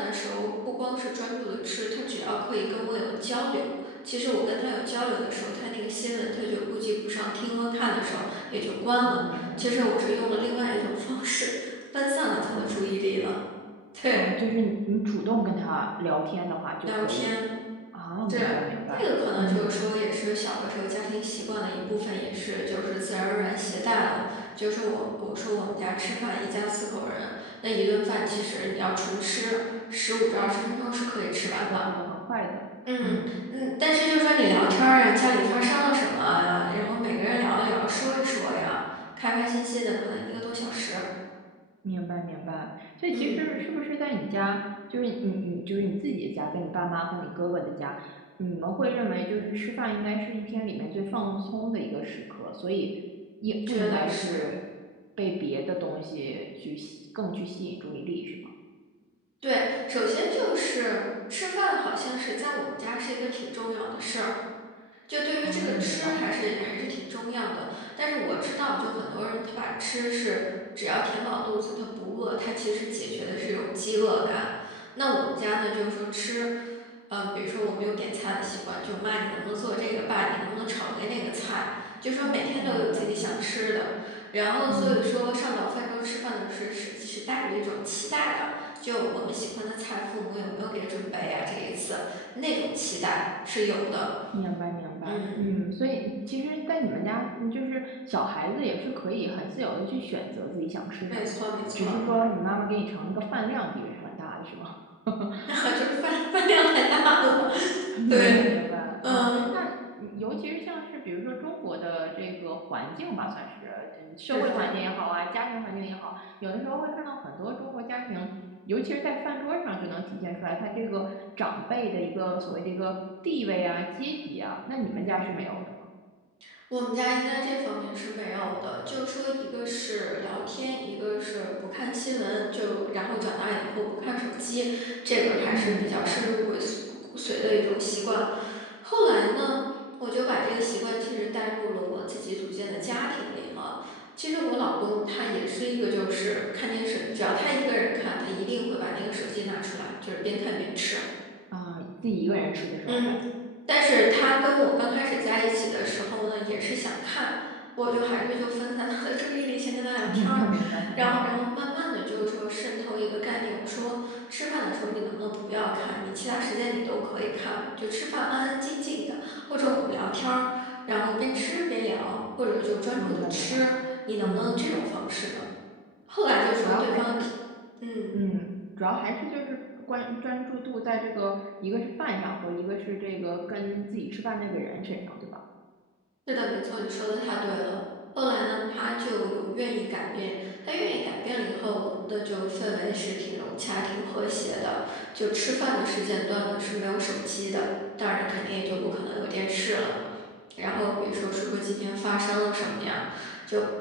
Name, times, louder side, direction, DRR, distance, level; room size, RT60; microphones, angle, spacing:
voice 1, 0.0-13.4 13.9-14.2 16.9-17.4 18.3-18.5 18.9-31.8 32.9-41.0 43.1-43.4 53.7-54.4 59.4-61.0 61.3-64.3 65.1-93.2 93.4-94.1 95.0-95.4 101.1-101.9 105.5-107.8 108.1-108.4 109.0-109.4 114.3-114.7 126.4-136.8 137.1-151.0 152.9-153.1 153.7-175.4 176.1-177.1 177.8-178.2 186.3-187.8 188.1-197.7 198.0-200.2 200.6-203.6, right 1 dB, 25° right, -5 dB, 1.4 m, -28 dB
voice 2, 9.0-9.7 12.4-12.8 14.1-17.3 17.9-19.1 19.4-19.8 31.5-32.7 33.0-33.3 41.8-52.9 53.4-54.6 55.2-58.4 65.4-66.2 82.2-83.5 84.7-85.1 94.3-101.2 101.7-105.6 107.9-109.7 110.0-118.3 118.7-123.0 123.2-125.8 135.5-136.2 151.5-153.2 160.1-161.3 173.0-173.6 174.2-174.5 176.6-177.3 178.1-179.6 179.9-185.3 198.7-199.2, right 3 dB, 70° right, 4 dB, 0.4 m, -31 dB
5.5 x 3.7 x 5.5 m, 1.4 s
head